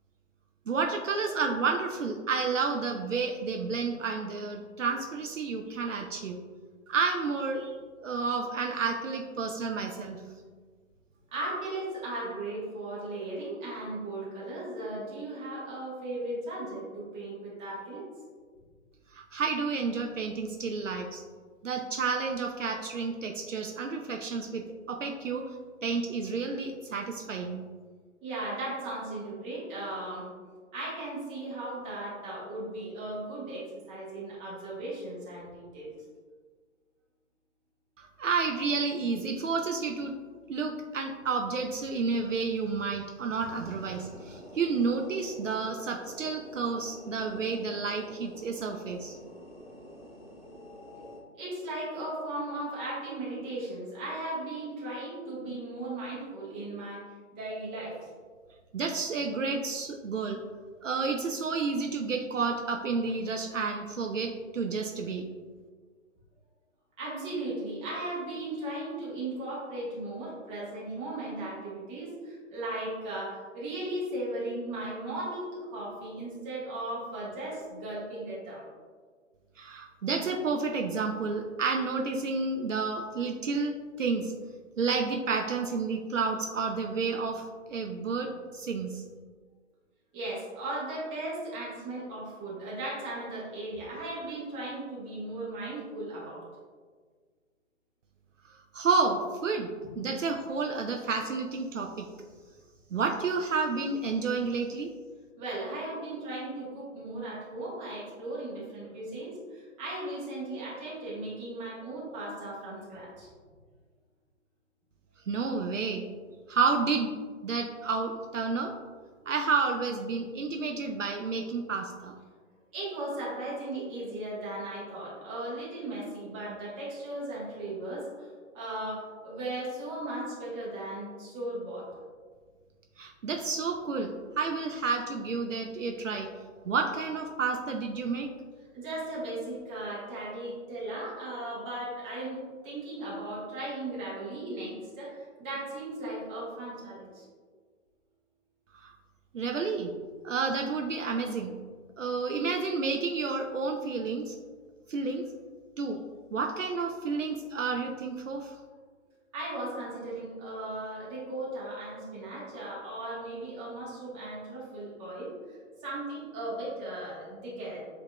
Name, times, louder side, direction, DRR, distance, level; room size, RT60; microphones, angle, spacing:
voice 1, 0.7-6.4 6.9-7.7 8.0-10.2 19.1-21.2 21.6-25.5 25.8-27.6 38.0-40.1 40.5-49.2 58.7-60.4 60.8-65.3 79.6-84.3 84.8-89.0 98.5-102.1 102.9-104.9 115.3-116.1 116.5-117.1 117.4-118.7 119.3-122.1 133.0-136.3 136.6-138.3 148.7-148.9 149.3-149.9 150.2-151.5 152.0-154.4 154.9-155.2 155.8-156.0 156.3-158.6, right 4 dB, 70° right, 4 dB, 0.5 m, -30 dB
voice 2, 11.3-18.0 28.2-30.3 30.7-35.9 51.4-57.0 57.3-58.0 67.0-78.6 90.1-96.4 105.4-113.3 122.7-128.3 128.5-131.9 138.7-147.2 159.3-167.8, right 1 dB, 15° right, -7 dB, 1.1 m, -37 dB
sound 1, 43.5-51.2, equal, 30° left, 1.1 m, -48 dB
7.9 x 2.8 x 2.2 m, 1.6 s
figure-of-eight pair, 130°, 39 cm